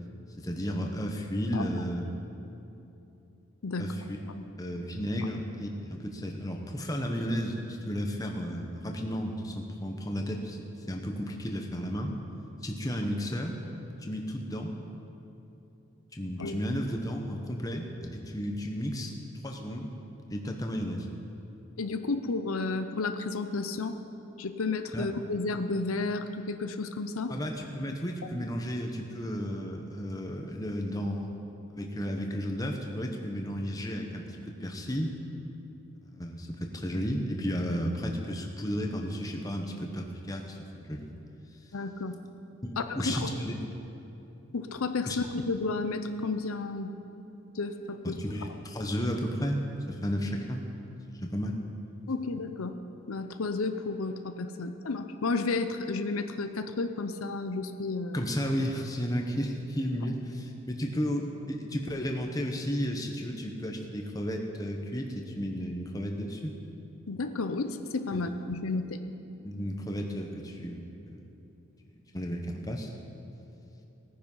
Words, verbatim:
c'est-à-dire œuf, huile, euh, œuf, D'accord. huile, euh, vinaigre et un peu de sel. Alors pour faire la mayonnaise, si tu veux la faire euh, rapidement, sans te prendre, prendre la tête, c'est un peu compliqué de la faire à la main. Si tu as un mixeur, tu mets tout dedans, tu, tu mets un œuf dedans, en complet, et tu, tu mixes trois secondes et tu as ta mayonnaise. Et du coup, pour, euh, pour la présentation, je peux mettre euh, Là, des herbes vertes ou quelque chose comme ça? ah bah tu peux mettre, oui, tu peux mélanger, tu peux euh, le, dans, avec, euh, avec le jaune d'œuf, tu peux, tu peux mélanger avec un petit peu de persil, euh, ça peut être très joli. Et puis euh, après, tu peux saupoudrer par-dessus, je sais pas, un petit peu de paprika, ça peut être joli. D'accord. À peu Ou près, si tu veux, pour trois personnes, je dois mettre combien d'œufs à peu tu près? mets trois œufs à peu près, ça fait un œuf chacun, c'est déjà pas mal. Ok, d'accord. Bah, trois œufs pour euh, trois personnes. Ça marche. Bon, je vais, être, je vais mettre quatre œufs, comme ça, je suis... euh, Comme ça, oui, s'il y en a qui, qui aiment bien. Mais tu peux, tu peux agrémenter aussi, euh, si tu veux, tu peux acheter des crevettes euh, cuites et tu mets une, une crevette dessus. D'accord, oui, ça c'est pas mal. Je vais noter. Une crevette euh, que tu, tu enlèves la carapace.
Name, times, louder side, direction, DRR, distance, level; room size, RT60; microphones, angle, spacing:
voice 1, 0.4-2.0 3.8-4.0 4.6-12.1 12.6-13.6 14.0-14.8 16.1-17.9 18.1-19.1 19.4-19.9 20.3-21.1 24.9-25.1 27.3-31.3 31.7-35.2 36.0-41.1 42.6-43.6 45.0-45.2 48.0-49.6 49.9-50.6 51.1-51.6 58.1-66.6 69.4-70.8 71.1-71.2 72.1-72.9, equal, 15° left, 2 dB, 1.1 m, -33 dB
voice 2, 3.6-3.9 4.4-4.5 16.4-16.5 21.8-24.0 24.4-27.3 41.7-42.2 42.8-43.3 44.5-46.9 47.5-48.2 52.1-52.7 53.1-58.2 67.1-69.0, left 3 dB, 85° left, 9 dB, 0.7 m, -32 dB
18.0 x 9.6 x 5.6 m, 2.9 s
head